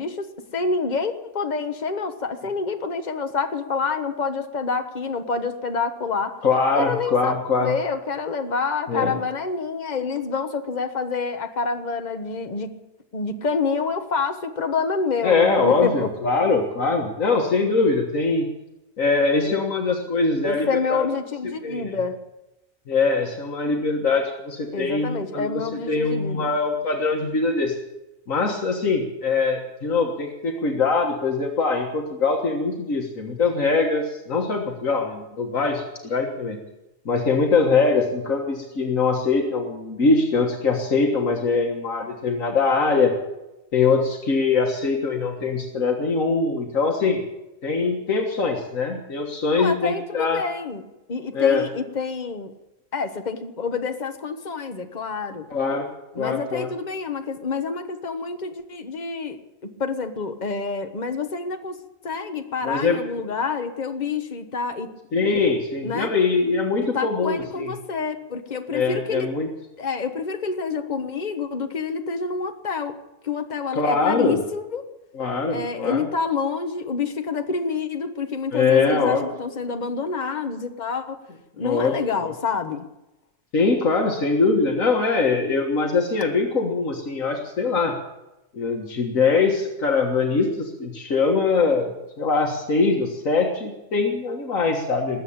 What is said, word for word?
bichos sem ninguém poder encher meu saco, sem ninguém poder encher meu saco de falar, ah, não pode hospedar aqui, não pode hospedar acolá. Claro, eu quero nem claro, claro. Ver, eu quero levar, a caravana é. é minha, eles vão, se eu quiser fazer a caravana de, de, de canil, eu faço e o problema é meu. É, óbvio, claro, claro. Não, sem dúvida, tem... É, essa é uma das coisas... Esse né, é meu objetivo de vida. É, essa é uma liberdade que você tem Exatamente, quando é você tem uma, um padrão de vida desse. Mas, assim, é, de novo, tem que ter cuidado, por exemplo, ah, em Portugal tem muito disso, tem muitas regras, não só em Portugal, né, em vários lugares também, mas tem muitas regras, tem campos que não aceitam bicho, tem outros que aceitam, mas é em uma determinada área, tem outros que aceitam e não tem estresse nenhum, então, assim, tem, tem opções, né? Tem opções ah, e tem, tem que estar... E, e, é. tem, e tem... É, você tem que obedecer às condições, é claro. Claro, claro Mas até aí claro. tudo bem, é uma que... mas é uma questão muito de... de por exemplo, é... mas você ainda consegue parar é... em algum lugar e ter o bicho e tá... E, sim, sim. Né? Não, e é muito tá comum. Tá com ele sim. com você, porque eu prefiro é, que ele... É muito... é, eu prefiro que ele esteja comigo do que ele esteja num hotel. Que o hotel claro. é caríssimo. Claro, é, claro. Ele tá longe, o bicho fica deprimido, porque muitas é, vezes eles ó. acham que estão sendo abandonados e tal. Não ó. é legal, sabe? Sim, claro, sem dúvida. Não, é, eu, mas assim, é bem comum, assim, eu acho que, sei lá, de dez caravanistas, a gente chama, sei lá, seis ou sete tem animais, sabe?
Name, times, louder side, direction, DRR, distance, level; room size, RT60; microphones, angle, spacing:
voice 1, 0.0-6.3 6.7-12.7 13.1-16.1 19.4-19.6 20.4-22.2 24.7-26.6 49.6-50.8 51.1-52.5 52.9-55.5 56.1-61.8 62.0-64.9 65.8-66.1 66.9-69.3 69.8-73.0 73.2-74.8 75.5-81.2 81.6-82.8, left 4 dB, 35° left, 7 dB, 1.3 m, -27 dB
voice 2, 6.4-7.7 8.9-9.2 15.2-18.5 19.0-21.1 21.6-22.0 22.9-27.8 28.3-36.6 37.1-43.1 43.7-47.2 47.6-50.4 51.3-51.7 55.5-55.9 56.2-56.7 62.6-63.0 65.1-67.7 68.7-69.5 73.7-74.4 75.1-76.1 78.5-79.2 81.6-82.3 83.5-88.0 88.5-95.2, left 4 dB, 80° left, 1 dB, 2.0 m, -22 dB
20.5 x 8.0 x 8.8 m, 0.95 s
omnidirectional pair, 1.3 m